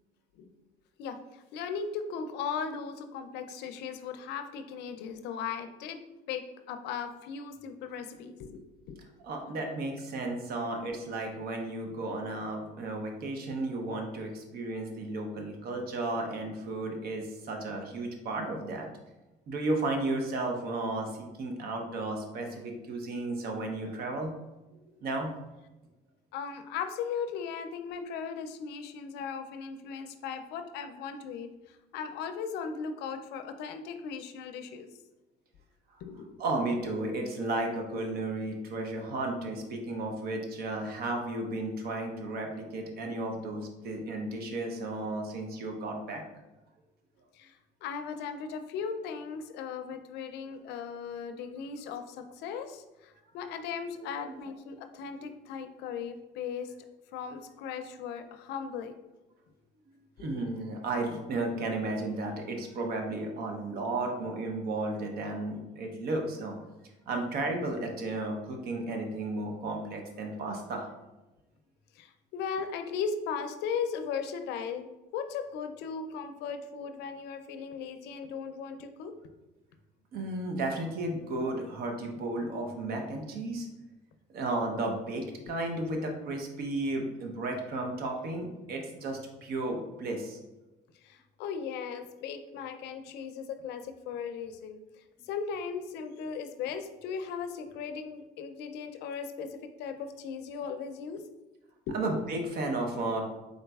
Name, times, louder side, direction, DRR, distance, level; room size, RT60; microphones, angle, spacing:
voice 1, 1.5-6.0 6.3-9.0 26.3-34.9 36.0-36.4 36.9-37.0 47.3-47.5 47.8-56.7 57.1-58.9 60.3-60.4 72.0-79.1 91.0-94.8 95.2-101.2 101.9-102.1, left 6 dB, 85° left, 8 dB, 0.4 m, -37 dB
voice 2, 9.2-18.9 19.5-24.3 25.0-25.3 36.4-46.2 60.2-66.6 67.1-70.9 80.1-83.7 84.3-90.4 101.9-103.2, right 2 dB, 65° right, 3 dB, 0.8 m, -33 dB
3.9 x 3.8 x 2.3 m, 1.1 s
cardioid pair, 110°, 17 cm